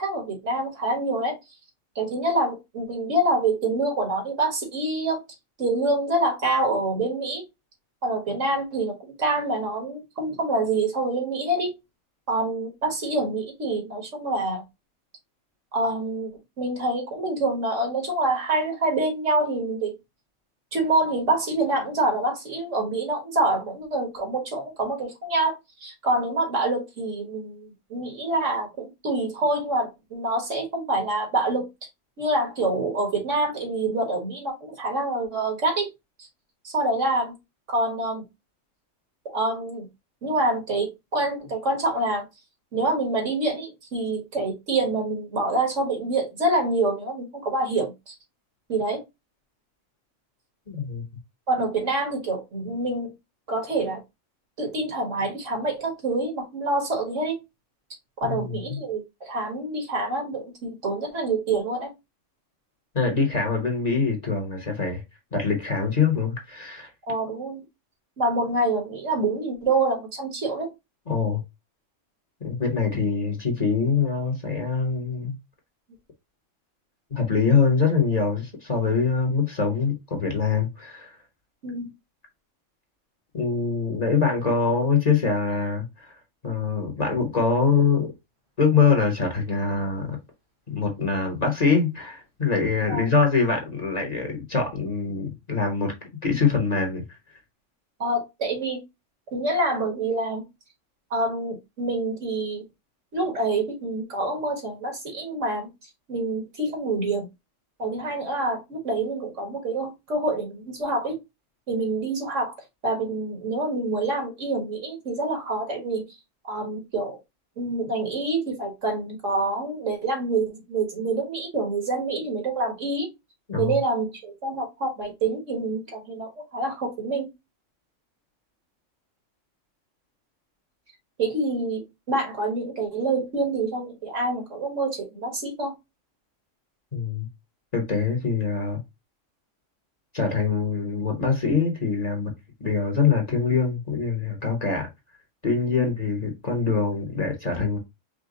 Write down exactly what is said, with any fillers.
khác ở Việt Nam khá là nhiều đấy. Cái thứ nhất là mình biết là về tiền lương của nó thì bác sĩ tiền lương rất là cao ở bên Mỹ, còn ở Việt Nam thì nó cũng cao nhưng mà nó không không là gì so với bên Mỹ hết đi. Còn bác sĩ ở Mỹ thì nói chung là um, mình thấy cũng bình thường, nó nói chung là hai hai bên nhau thì mình thấy chuyên môn thì bác sĩ Việt Nam cũng giỏi và bác sĩ ở Mỹ nó cũng giỏi, mỗi người có một chỗ có một cái khác nhau. Còn nếu mà bạo lực thì mình nghĩ là cũng tùy thôi, nhưng mà nó sẽ không phải là bạo lực như là kiểu ở Việt Nam, tại vì luật ở Mỹ nó cũng khá là gắt ý. Sau đấy là còn um, um, nhưng mà cái quan cái quan trọng là nếu mà mình mà đi viện ý, thì cái tiền mà mình bỏ ra cho bệnh viện rất là nhiều nếu mà mình không có bảo hiểm thì đấy. Ừ. Còn ở Việt Nam thì kiểu mình có thể là tự tin thoải mái đi khám bệnh các thứ ý, mà không lo sợ gì hết ý. Còn ở Mỹ thì khám đi khám á, bệnh thì tốn rất là nhiều tiền luôn đấy. Nên là đi khám ở bên Mỹ thì thường là sẽ phải đặt lịch khám trước đúng không? Ờ đúng không? Và một ngày ở Mỹ là bốn nghìn đô là một trăm triệu đấy. Ồ, bên này thì chi phí nó sẽ hợp lý hơn rất là nhiều so với uh, mức sống của Việt Nam. Ừ. Ừ, nãy bạn có chia sẻ là uh, bạn cũng có ước mơ là trở thành uh, một uh, bác sĩ. Vậy uh, lý do gì bạn lại chọn làm một kỹ sư phần mềm? Ờ, tại vì thứ nhất là bởi vì là um, mình thì lúc đấy mình có ước mơ trở thành bác sĩ nhưng mà mình thi không đủ điểm. Và thứ hai nữa là lúc đấy mình cũng có một cái cơ hội để mình đi du học ấy, thì mình đi du học và mình nếu mà mình muốn làm y ở Mỹ thì rất là khó, tại vì um, kiểu ngành y thì phải cần có để làm người người người nước Mỹ, kiểu người dân Mỹ thì mới được làm y. Thế Ồ, nên là mình chuyển sang học khoa học máy tính thì mình cảm thấy nó cũng khá là hợp với mình. Thế thì bạn có những cái lời khuyên gì cho những cái ai mà có ước mơ trở thành bác sĩ không? ừ. Thực tế thì uh, trở thành một bác sĩ thì là một điều rất là thiêng liêng cũng như là cao cả. Tuy nhiên thì cái con đường để trở thành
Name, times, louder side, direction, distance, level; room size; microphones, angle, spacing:
voice 1, 0.0-1.5 2.0-5.2 5.6-7.4 8.0-11.7 12.3-14.6 15.7-16.3 16.6-19.9 20.7-31.7 32.2-35.9 36.2-36.3 36.6-37.4 37.7-38.2 39.3-39.9 40.2-42.2 42.7-48.2 48.7-49.0 51.5-53.1 53.5-54.0 54.6-57.4 58.2-61.9 67.1-67.6 68.2-70.7 81.6-81.9 92.9-93.1 98.0-98.8 99.3-100.5 101.1-102.6 103.1-105.7 106.1-107.3 107.8-111.2 111.7-112.6 112.8-116.0 116.4-117.2 117.6-123.1 123.6-127.3 131.2-135.7 145.7-145.9, right 2 dB, 70° right, 1.9 m, -26 dB
voice 2, 50.7-51.0 58.2-58.8 62.9-65.0 65.3-66.9 71.1-71.4 72.4-75.3 77.1-81.1 83.3-86.1 86.4-88.1 88.6-90.2 90.7-95.9 96.2-97.0 123.5-123.8 136.9-137.3 137.7-138.8 140.1-142.3 142.6-144.9 145.4-147.8, left 5 dB, 35° left, 1.1 m, -24 dB
5.0 x 2.2 x 3.8 m
omnidirectional pair, 1.3 m